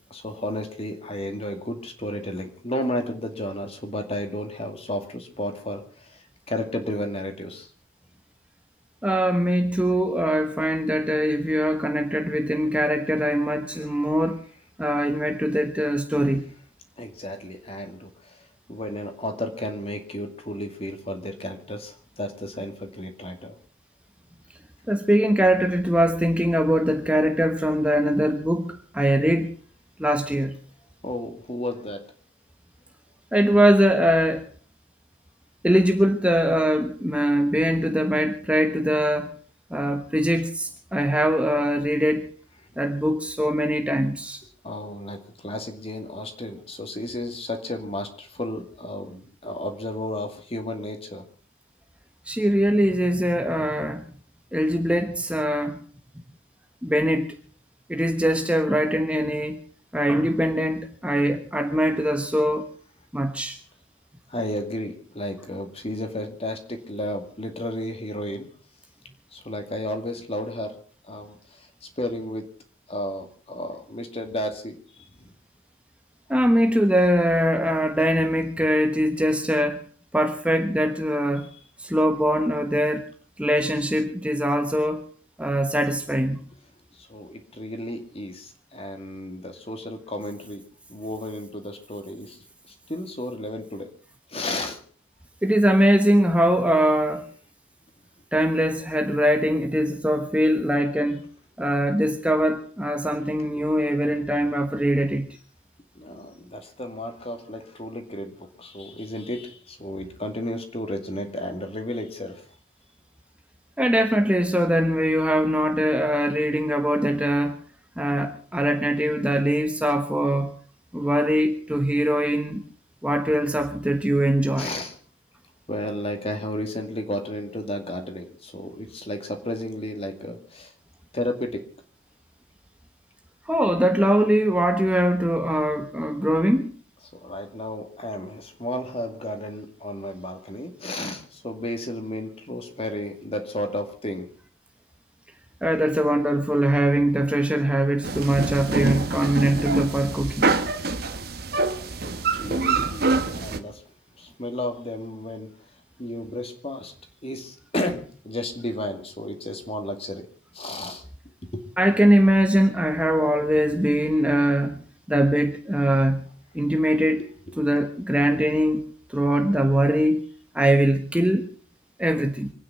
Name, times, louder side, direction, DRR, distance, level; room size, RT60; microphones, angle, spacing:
voice 1, 0.1-7.7 13.7-14.0 17.0-23.5 31.0-32.0 44.6-51.2 64.3-68.5 69.3-70.8 71.0-72.4 72.9-75.3 86.9-90.6 90.9-93.9 94.3-94.8 105.9-112.5 124.5-125.0 125.7-130.7 131.1-131.6 137.2-144.3 151.6-153.8 154.2-155.5 156.0-156.9 157.2-160.3 160.5-161.0 161.5-161.6, left 1 dB, 30° left, 6 dB, 2.4 m, -33 dB
voice 2, 9.0-14.4 14.8-16.4 24.9-29.5 30.0-30.6 33.3-34.4 35.6-39.3 39.7-42.3 42.8-44.4 52.3-54.0 54.5-55.8 56.8-57.3 57.9-59.6 59.9-62.7 63.1-63.6 76.3-79.8 80.1-81.5 81.8-83.0 83.4-85.1 85.4-86.4 95.4-97.2 98.3-101.2 101.6-105.3 113.8-117.6 118.0-120.5 120.9-122.6 123.0-124.7 133.5-136.7 145.6-150.5 161.8-164.8 165.1-166.3 166.5-167.3 167.6-168.8 169.1-170.2 170.5-171.5 172.0-172.5, equal, 5° right, 4 dB, 1.2 m, -22 dB
sound 1, 148.0-153.6, right 3 dB, 50° right, 1.3 m, -25 dB
25.5 x 9.6 x 5.8 m, 0.43 s
head